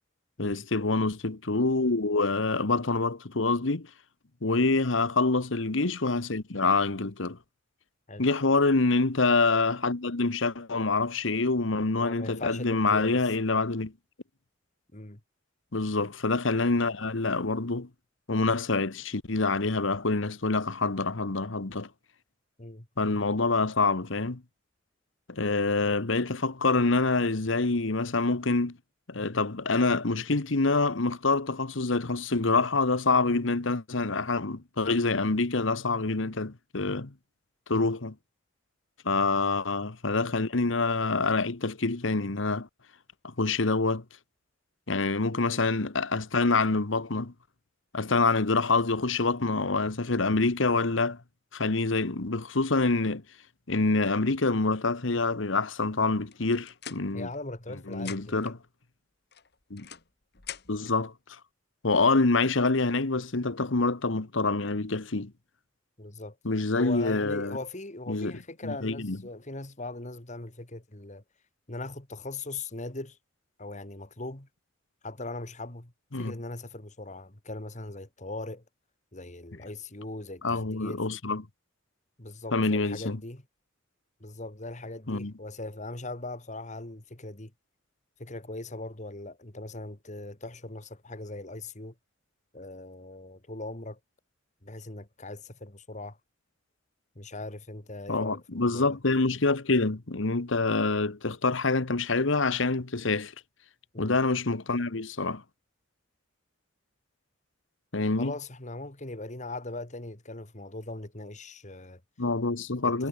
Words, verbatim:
ستيب واحد وستيب اتنين وبارت واحد وبارت اتنين قصدي. وهخلص الجيش وهسافر على انجلترا. حلو. جه حوار ان انت حد قدم شكوى ومعرفش ايه، وممنوع اه، ان ما انت ينفعش تقدم عليها تتجوز. الا بعد ال- مم. بالظبط. فده خلاني اقلق برضه، والمنافسة بقت شديدة عليها بقى، كل الناس تقول لك احضر احضر احضر. مم. فالموضوع بقى صعب، فاهم؟ أه بقيت افكر ان انا ازاي مثلا ممكن. أه طب انا مشكلتي ان انا مختار تخصص زي تخصص الجراحة، ده صعب جدا. انت مثلا ح- طريق زي امريكا ده صعب جدا انت ت- تروحه. ف... فده خلاني ان انا انا اعيد تفكيري تاني ان انا اخش دوت. يعني ممكن مثلا استغنى عن البطنة، استغنى عن الجراحة قصدي، واخش بطنة واسافر امريكا، ولا خليني زي، بخصوصا ان ان امريكا المرتبات هي بيبقى احسن طبعا بكتير هي من أعلى مرتبات في من العالم كده كده. انجلترا. بالظبط. هو اه المعيشة غالية هناك، بس انت بتاخد مرتب محترم يعني بيكفيك. بالظبط. مش هو زي يعني هو في هو مش في زي مش فكرة، زي الناس هنا. في ناس بعض الناس بتعمل فكرة ال... إن أنا آخد تخصص نادر أو يعني مطلوب، حتى لو أنا مش حابه. فكرة إن مم. أنا أسافر بسرعة، بتكلم مثلا زي الطوارئ، زي الاي سي يو، زي او التخدير. الأسرة. بالظبط فاميلي زي الحاجات ميديسن. دي. بالظبط زي الحاجات دي وأسافر. أنا مش عارف بقى بصراحة، هل الفكرة دي فكرة كويسة برضو ولا لأ؟ أنت مثلا ت- تحشر نفسك في حاجة زي الاي سي يو طول عمرك، بحيث إنك عايز تسافر بسرعة. مش عارف أنت إيه رأيك اه في الموضوع ده؟ بالظبط، هي المشكلة في كده إن أنت تختار حاجة أنت مش حاببها عشان تسافر. وده مم. أنا مش مقتنع بيه الصراحة. فاهمني؟ خلاص، احنا ممكن يبقى لينا قعدة بقى تاني نتكلم في الموضوع ده ونتناقش آه، موضوع السفر ده.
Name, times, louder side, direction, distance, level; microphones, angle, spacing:
voice 1, 0.4-3.9 4.4-7.4 8.2-13.9 15.7-17.9 18.3-21.9 23.0-24.4 25.3-28.8 29.1-37.1 37.7-38.1 39.0-42.7 43.2-44.0 44.9-47.3 47.9-51.2 51.5-53.2 53.7-57.3 57.9-58.6 59.7-59.9 60.7-61.1 61.8-65.3 66.4-67.6 68.1-68.3 68.6-69.2 76.1-76.3 80.4-81.4 82.5-83.2 85.1-85.3 98.1-103.3 104.0-105.4 107.9-108.3 112.2-113.1, left 3 dB, 75° left, 1.3 m, -26 dB
voice 2, 12.0-13.2 14.9-15.2 22.6-22.9 57.1-58.5 66.0-66.4 66.8-71.2 71.7-73.2 73.6-74.5 75.0-75.9 76.2-78.6 79.1-81.1 82.2-83.4 84.2-87.5 88.2-91.9 92.5-94.0 94.6-96.2 97.2-99.0 103.9-104.2 108.2-112.0 112.8-113.1, left 2 dB, 40° left, 2.6 m, -40 dB
sound 1, 56.3-57.7 57.9-58.5 59.3-61.0, left 9 dB, 55° left, 2.2 m, -45 dB
head